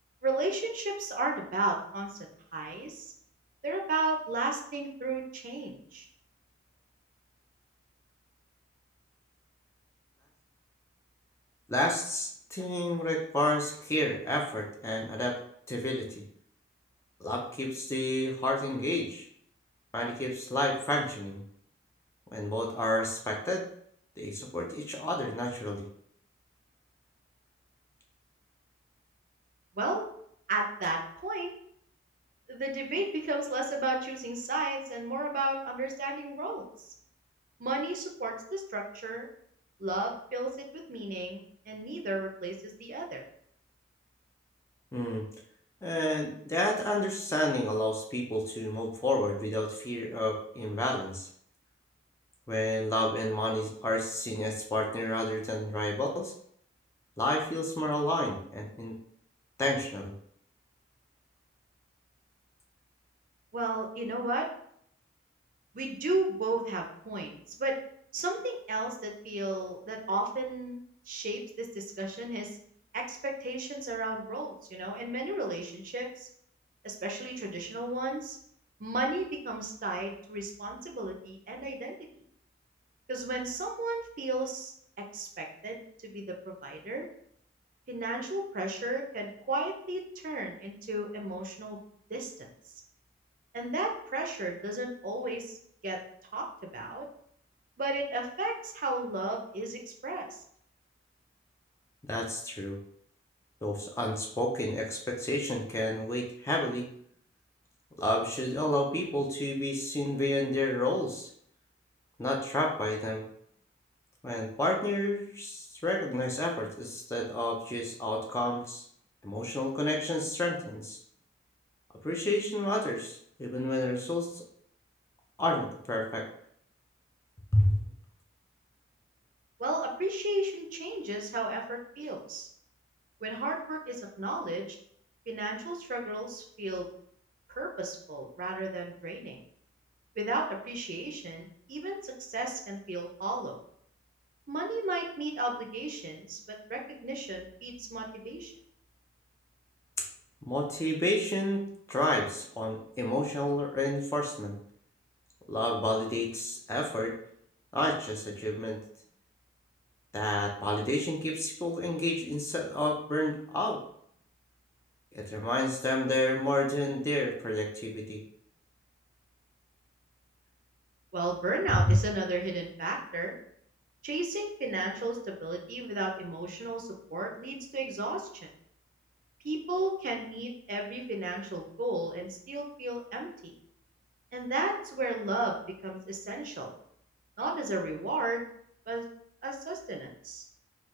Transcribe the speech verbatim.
Relationships aren't about constant highs, they're about lasting through change. Lasting requires care, effort, and adaptability. Love keeps the heart engaged, money keeps life functioning. When both are respected, they support each other naturally. Well, at that point, the debate becomes less about choosing sides and more about understanding roles. Money supports the structure, love fills it with meaning, and neither replaces the other. Hmm. And that understanding allows people to move forward without fear of imbalance. When love and money are seen as partners rather than rivals, life feels more aligned and intentional. Well, you know what? We do both have points, but something else that feel that often shapes this discussion is expectations around roles, you know? In many relationships, especially traditional ones, money becomes tied to responsibility and identity. Because when someone feels expected to be the provider, financial pressure can quietly turn into emotional distance. And that pressure doesn't always get talked about, but it affects how love is expressed. That's true. Those unspoken expectations can weigh heavily. Love should allow people to be seen beyond their roles, not trapped by them. When partners recognize effort instead of just outcomes, emotional connection strengthens. Appreciation matters, even when results aren't perfect. Well, appreciation changes how effort feels. When hard work is acknowledged, financial struggles feel purposeful rather than draining. Without appreciation, even success can feel hollow. Money might meet obligations, but recognition feeds motivation. Motivation thrives on emotional reinforcement. Love validates effort, not just achievement. That validation keeps people engaged instead of burned out. It reminds them they're more than their productivity. While burnout is another hidden factor, chasing financial stability without emotional support leads to exhaustion. People can meet every financial goal and still feel empty. And that's where love becomes essential, not as a reward, but as sustenance.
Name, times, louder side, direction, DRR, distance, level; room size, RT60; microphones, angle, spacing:
voice 1, 0.2-3.1 3.6-6.0 29.7-30.0 30.5-31.5 32.5-36.9 37.6-39.3 39.8-43.2 63.5-64.5 65.7-67.8 68.1-70.8 71.1-72.6 72.9-76.3 76.8-78.4 78.8-81.9 83.1-84.7 85.1-87.1 87.9-91.8 92.1-92.5 93.5-95.6 95.8-96.0 96.3-97.0 97.8-100.4 129.6-132.5 133.2-134.8 135.3-136.9 137.6-139.4 140.2-143.6 144.5-146.4 146.7-148.5 171.1-173.3 174.0-178.5 179.4-183.5 184.3-185.6 185.8-186.7 187.4-188.4 188.9-189.1 189.4-190.4, right 2 dB, 50° right, 2 dB, 0.5 m, -34 dB
voice 2, 11.7-15.4 15.7-16.2 17.2-19.3 19.9-21.4 22.3-23.6 24.2-25.9 44.9-45.2 45.8-51.3 52.5-56.3 57.2-58.9 59.6-60.1 102.1-102.8 103.6-106.9 108.0-111.3 112.2-113.2 114.2-118.8 119.2-121.0 122.0-124.4 125.4-126.2 127.5-127.8 150.5-154.6 155.5-157.1 157.7-158.8 160.1-163.8 165.1-168.2, left 1 dB, 15° left, 0 dB, 0.4 m, -30 dB
3.6 x 2.3 x 3.1 m, 0.66 s
head